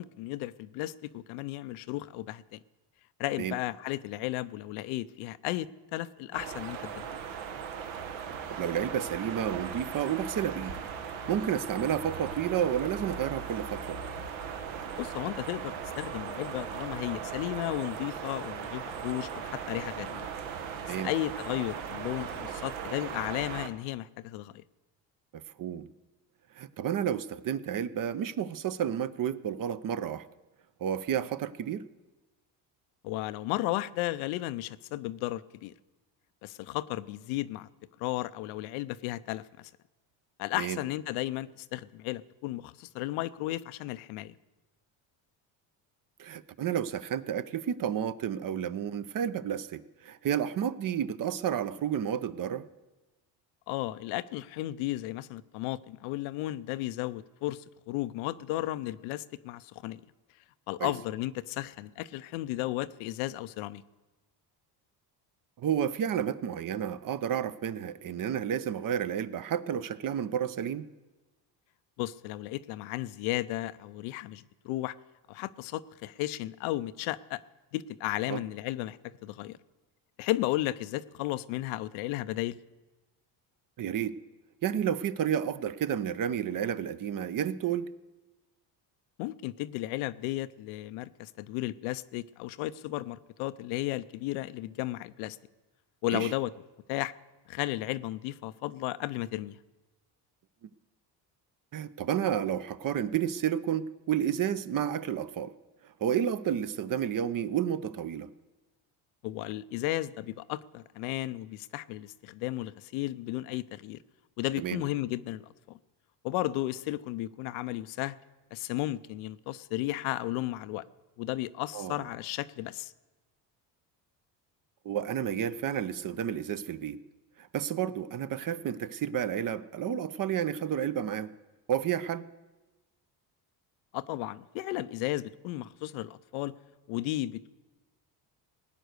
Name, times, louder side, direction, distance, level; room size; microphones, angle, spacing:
voice 1, 0.0-2.6 3.2-7.2 15.0-20.3 20.8-24.6 33.0-35.7 36.4-37.7 38.0-39.7 40.4-44.3 53.7-60.0 60.7-63.8 72.0-74.9 75.3-77.4 77.7-79.6 80.2-82.6 89.2-95.4 96.0-96.5 96.9-97.1 97.5-99.6 109.2-114.0 114.4-115.8 116.2-118.2 118.5-120.8 121.2-122.9 133.9-136.6 136.9-137.5, left 16 dB, 90° left, 0.6 m, -34 dB
sound 1, 6.3-23.7, right 7 dB, 75° right, 1.3 m, -38 dB
voice 2, 8.6-10.8 11.3-14.0 20.9-21.1 25.3-25.9 26.6-30.3 30.8-31.9 40.5-40.8 46.2-52.7 60.8-60.9 65.6-70.9 78.3-78.4 83.8-84.2 84.6-87.9 96.1-96.3 101.7-105.5 105.8-108.3 114.6-114.8 121.7-121.9 124.8-127.0 127.4-131.3 131.7-132.3, right 9 dB, 45° right, 0.7 m, -31 dB
17.5 x 9.3 x 6.6 m
cardioid pair, 95°, 47 cm